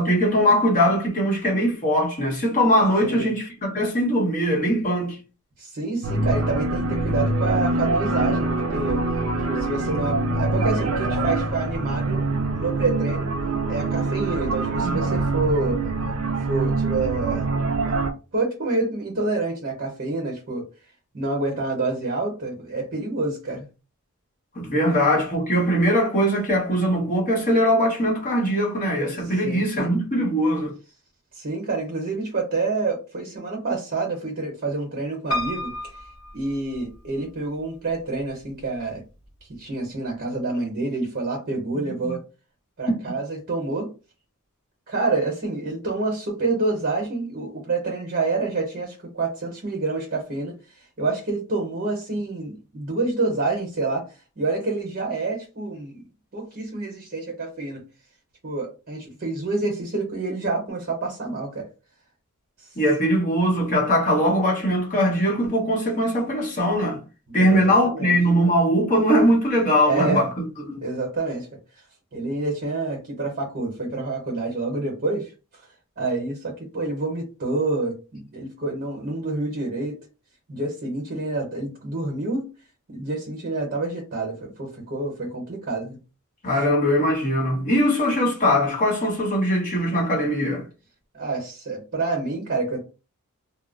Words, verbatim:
tem que tomar cuidado que tem uns que é bem forte, né? Se tomar à noite, a gente fica até sem dormir, é bem punk. Sim, sim, cara, e também tem que ter cuidado com a, com a dosagem, porque se você não... É porque assim, o que te faz ficar animado no pré-treino é a cafeína, então tipo, se você for, for tiver... for tipo meio intolerante, né, a cafeína, tipo, não aguentar uma dose alta, é perigoso, cara. Verdade, porque a primeira coisa que acusa no corpo é acelerar o batimento cardíaco, né? E essa é Sim. isso é muito perigoso. Sim, cara, inclusive, tipo, até foi semana passada, eu fui tre- fazer um treino com um amigo e ele pegou um pré-treino, assim, que, a, que tinha, assim, na casa da mãe dele, ele foi lá, pegou, levou pra casa e tomou. Cara, assim, ele tomou uma super dosagem, o, o pré-treino já era, já tinha, acho que quatrocentos miligramas de cafeína, eu acho que ele tomou, assim, duas dosagens, sei lá, e olha que ele já é, tipo, pouquíssimo resistente à cafeína. Tipo, a gente fez um exercício e ele, ele já começou a passar mal, cara. E é perigoso, que ataca logo o batimento cardíaco e, por consequência, a pressão, né? Terminar o treino Exatamente. numa UPA não é muito legal, mas É, bacana. exatamente, cara. Ele ainda tinha que ir pra faculdade, foi pra faculdade logo depois. Aí, só que, pô, ele vomitou, ele ficou, não, não dormiu direito. Dia seguinte ele ainda, ele dormiu, dia seguinte ele ainda tava agitado. Foi, pô, ficou, foi complicado. Caramba, eu imagino. E os seus resultados? Quais são os seus objetivos na academia? Ah, se- pra mim, cara, que eu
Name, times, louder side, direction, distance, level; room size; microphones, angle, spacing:
voice 1, 0.0-5.2 14.8-15.0 24.5-30.7 42.0-42.2 62.8-67.0 67.3-70.3 70.7-70.8 86.4-90.7, equal, 40° left, 1.0 m, -21 dB
voice 2, 3.0-3.3 5.6-9.0 9.5-13.3 13.7-15.8 16.4-17.4 17.9-18.0 18.3-20.7 21.1-23.7 24.9-25.0 29.4-29.9 31.3-35.7 36.3-39.0 39.6-42.2 42.8-43.9 44.9-56.0 56.3-57.8 58.4-61.7 67.3-68.2 69.8-70.3 70.8-71.5 71.7-71.8 72.1-75.7 76.0-80.0 80.5-82.5 82.9-86.0 91.1-92.8, right 3 dB, 45° right, 0.8 m, -28 dB
sound 1, 6.0-18.1, right 2 dB, 70° right, 0.4 m, -24 dB
Piano, 35.3-37.3 37.9-38.6 38.9-39.0 39.2-39.3, left 1 dB, 75° left, 0.8 m, -31 dB
2.2 x 2.0 x 3.6 m
head